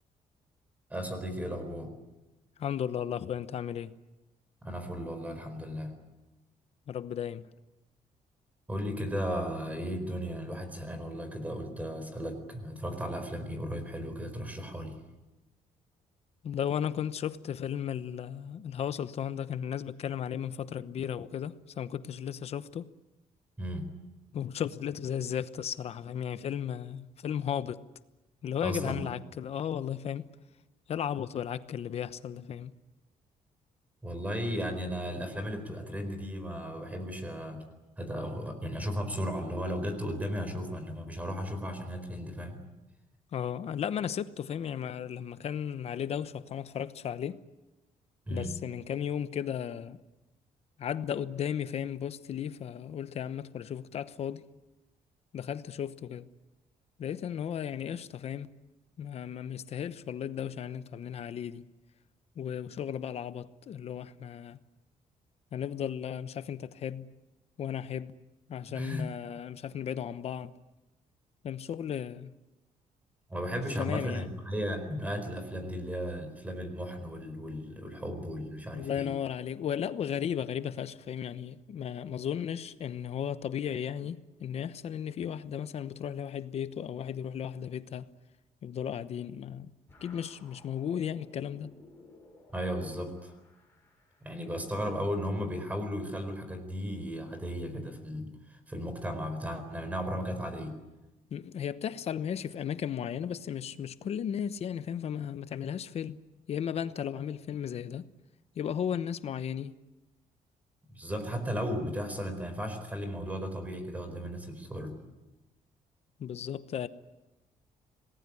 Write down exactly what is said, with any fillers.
يا صديقي، ايه الاخبار؟ الحمد لله والله يا اخويا، انت عامل ايه؟ انا فل والله، الحمد لله. يا رب دايما. قول لي كده. ايه الدنيا؟ الواحد زهقان والله كده، قلت اسالك اتفرجت على افلام ايه قريب حلو كده ترشحها لي. لو انا كنت شفت فيلم ال- الهوى سلطان ده، كان الناس بتتكلم عليه من فترة كبيرة وكده، بس أنا ما كنتش لسه شفته. امم وشفت لقيته زي الزفت الصراحة، فاهم؟ يعني فيلم فيلم هابط. اللي هو يا جدعان اصلا العك كده، اه والله فاهم. ايه العبط والعك اللي بيحصل ده، فاهم؟ والله يعني انا الافلام اللي بتبقى ترند دي ما بحبش أ- أد- يعني اشوفها بسرعه، اللي هو لو جت قدامي اشوفها، انما مش هروح اشوفها عشان هي ترند، فاهم؟ اه لا، ما انا سبته فاهم يعني، ما لما كان عليه دوشة وبتاع ما اتفرجتش عليه. بس امم من كام يوم كده عدى قدامي، فاهم؟ بوست ليه، فقلت يا عم ادخل اشوفه، كنت قاعد فاضي. دخلت شفته كده، لقيت ان هو يعني قشطه، فاهم؟ ما ما ما يستاهلش والله الدوشه اللي انتوا عاملينها عليه دي. و- وشغل بقى العبط اللي هو احنا هنفضل مش عارف انت تحب وانا احب عشان آه، مش عارف نبعدوا عن بعض. فاهم؟ شغل ما مش بحبش عامه تمام يعني. النوعيه نوعيه الافلام دي، اللي هي الافلام المحن وال... وال... والحب والمش عارف الله ينور ايه. عليك. ولا وغريبه غريبه فشخ، فاهم يعني؟ ما ما اظنش ان هو طبيعي يعني ان يحصل ان في واحده مثلا بتروح لواحد بيته او واحد يروح لواحده بيتها، يفضلوا قاعدين. ما اكيد مش مش موجود يعني الكلام ده. ايوه بالظبط. يعني بستغرب أوي إن هم بيحاولوا يخلوا الحاجات دي عادية كده في ال- في المجتمع بتاعنا، لأنها عمرها ما كانت عادية. هي بتحصل ماشي في اماكن معينه، بس مش مش كل الناس يعني، فاهم؟ فما ما تعملهاش فيلم. يا اما بقى انت لو عامل فيلم زي ده يبقى هو الناس معينين. بالظبط، حتى لو بتحصل أنت ما ينفعش تخلي الموضوع ده طبيعي كده قدام الناس اللي بتتفرج. بالظبط.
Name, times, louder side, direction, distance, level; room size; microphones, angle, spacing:
voice 1, 0.9-1.9 4.6-5.9 8.7-14.9 23.6-23.9 28.6-29.1 34.0-37.6 38.0-42.6 48.3-48.6 68.7-69.1 73.3-79.1 92.5-93.3 94.2-100.8 110.9-114.9, equal, 10° right, 4.5 m, -35 dB
voice 2, 2.6-3.9 6.9-7.5 16.4-22.9 24.3-27.8 28.4-30.3 30.9-32.7 43.3-47.4 48.3-50.0 50.8-54.5 55.3-56.3 57.0-58.5 59.0-61.7 62.4-64.6 65.5-67.1 67.6-68.2 68.5-70.6 71.4-72.3 73.8-74.3 78.7-88.1 88.6-89.7 90.0-91.7 101.3-106.2 106.5-108.1 108.6-109.8 116.2-116.9, left 9 dB, 50° left, 0.9 m, -35 dB
sound 1, 89.9-94.9, left 2 dB, 15° left, 7.8 m, -57 dB
27.0 x 19.5 x 9.9 m
cardioid pair, 165°, 14 cm